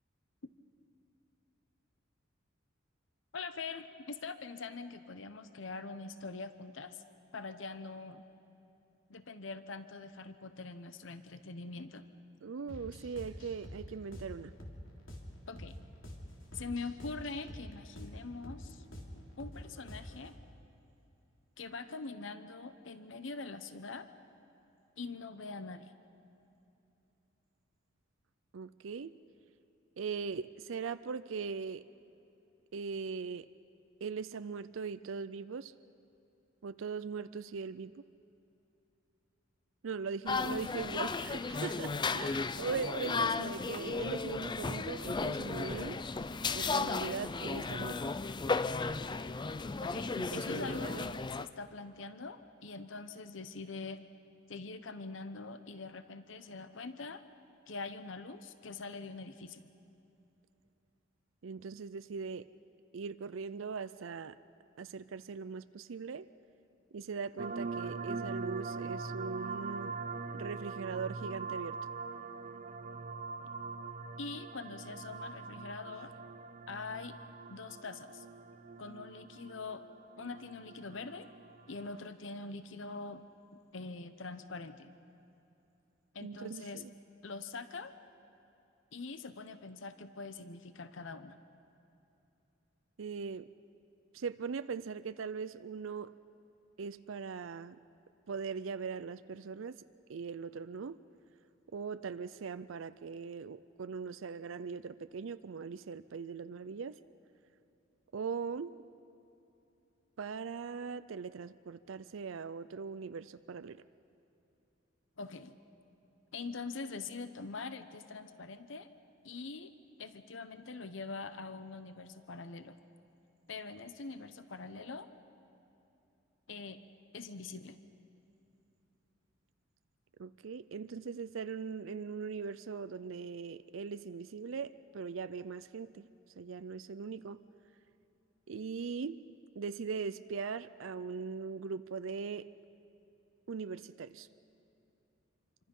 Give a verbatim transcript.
Hola Fer, estaba pensando en que podíamos crear una historia juntas para ya no depender tanto de Harry Potter en nuestro entretenimiento. Uh, sí, hay que, hay que inventar una. Ok, se me ocurre que imaginemos un personaje que va caminando en medio de la ciudad y no ve a nadie. Ok. Eh, ¿será porque eh, él está muerto y todos vivos? ¿O todos muertos y él vivo? No, lo dije, lo dije bien. Eso es algo que se está planteando y entonces decide seguir caminando y de repente se da cuenta que hay una luz que sale de un edificio. Entonces decide ir corriendo hasta acercarse lo más posible y se da cuenta que esa luz es un refrigerador gigante abierto. Y cuando se asoma al refrigerador hay dos tazas con un líquido, una tiene un líquido verde y el otro tiene un líquido eh, transparente. Entonces, Entonces lo saca y se pone a pensar qué puede significar cada una. Eh, se pone a pensar que tal vez uno es para poder ya ver a las personas y el otro no, o tal vez sean para que con uno se haga grande y otro pequeño, como Alicia del País de las Maravillas, o para teletransportarse a otro universo paralelo. Ok. Entonces decide tomar el test transparente y efectivamente lo lleva a un universo paralelo. Pero en este universo paralelo eh, es invisible. Ok, entonces está en un, en un universo donde él es invisible, pero ya ve más gente, o sea, ya no es el único. Y decide espiar a un grupo de universitarios.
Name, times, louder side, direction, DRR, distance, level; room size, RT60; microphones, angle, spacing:
voice 1, 3.3-7.0 7.3-8.2 9.1-12.1 15.5-15.8 16.5-18.8 19.4-20.4 21.6-24.1 25.0-25.9 49.8-54.0 54.5-57.2 57.7-59.6 74.2-76.1 76.7-77.2 77.5-78.2 78.8-79.9 80.2-81.3 81.7-83.2 83.7-84.9 86.1-86.8 87.2-87.9 88.9-91.4 115.2-115.6 116.3-118.9 119.2-119.7 120.0-122.8 123.5-125.1 126.5-126.8 127.1-127.8, left 4 dB, 70° left, 11 dB, 0.8 m, -43 dB
voice 2, 12.4-14.5 28.5-29.1 30.0-31.8 32.7-33.5 34.0-35.7 36.6-38.0 39.8-46.0 46.5-48.1 50.2-51.1 61.4-62.5 62.9-64.4 64.8-66.3 66.9-70.0 70.3-71.8 86.2-86.9 93.0-93.5 94.1-96.2 96.8-97.8 98.3-99.8 100.1-101.0 101.7-107.0 108.1-108.8 110.2-113.8 130.2-136.1 136.4-137.4 138.5-139.2 139.6-142.6 143.5-144.3, right 5 dB, 80° right, 13 dB, 0.5 m, -40 dB
sound 1, 12.7-20.3, equal, 85° left, 3.2 m, -48 dB
sound 2, 40.3-51.5, left 4 dB, 25° left, 0.4 m, -35 dB
sound 3, 67.4-82.0, right 4 dB, 40° right, 0.7 m, -42 dB
27.0 x 25.0 x 5.5 m, 2.8 s
head